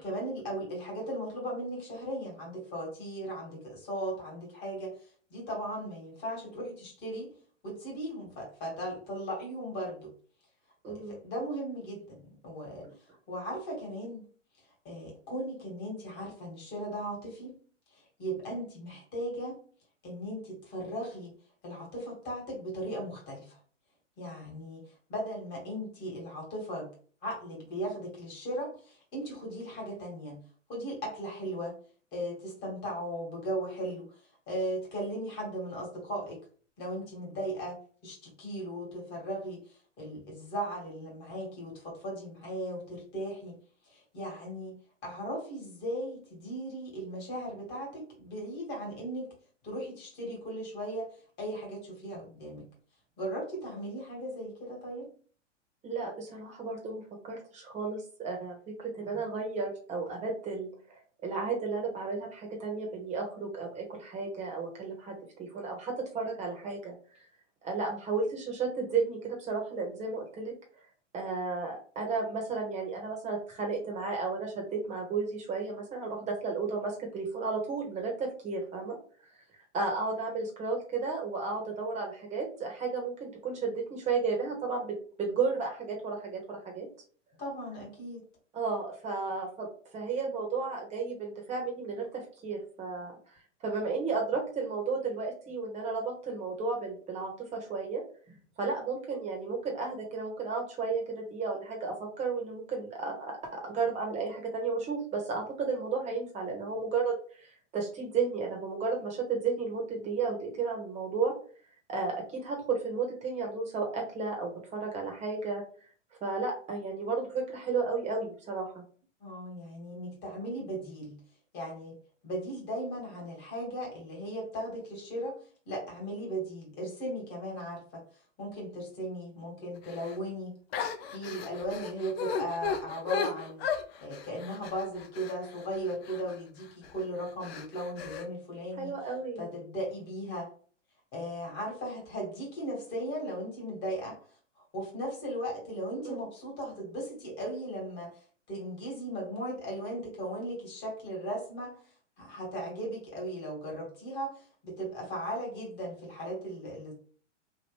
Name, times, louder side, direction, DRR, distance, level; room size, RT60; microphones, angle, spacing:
voice 1, 0.0-4.9 5.3-7.3 7.6-10.1 10.8-12.9 13.3-14.2 14.8-17.6 17.9-19.6 20.0-21.3 21.6-23.6 24.2-26.9 27.2-30.4 30.7-31.7 32.1-36.4 36.8-37.8 38.0-43.6 43.8-49.3 49.6-52.7 53.2-55.1 87.4-88.2 119.2-121.2 121.5-122.0 122.2-125.4 125.6-128.0 128.4-130.6 131.1-133.7 134.0-138.9 139.4-140.5 141.1-144.2 144.7-151.8 152.2-156.9, right 1 dB, 25° left, -2 dB, 1.7 m, -37 dB
voice 2, 10.8-11.2 55.8-66.9 67.6-70.5 71.1-79.0 79.7-86.9 88.5-93.1 93.6-98.0 98.6-107.2 107.7-111.3 111.9-115.6 116.2-118.8 138.8-139.4 146.0-146.2, right 4 dB, 20° right, 0 dB, 1.1 m, -33 dB
sound 1, 129.9-130.2 130.7-136.4 136.8-137.0 137.4-138.2, left 6 dB, 55° left, 0.6 m, -35 dB
3.1 x 2.6 x 3.1 m, 0.43 s
hypercardioid pair, 125°, 37 cm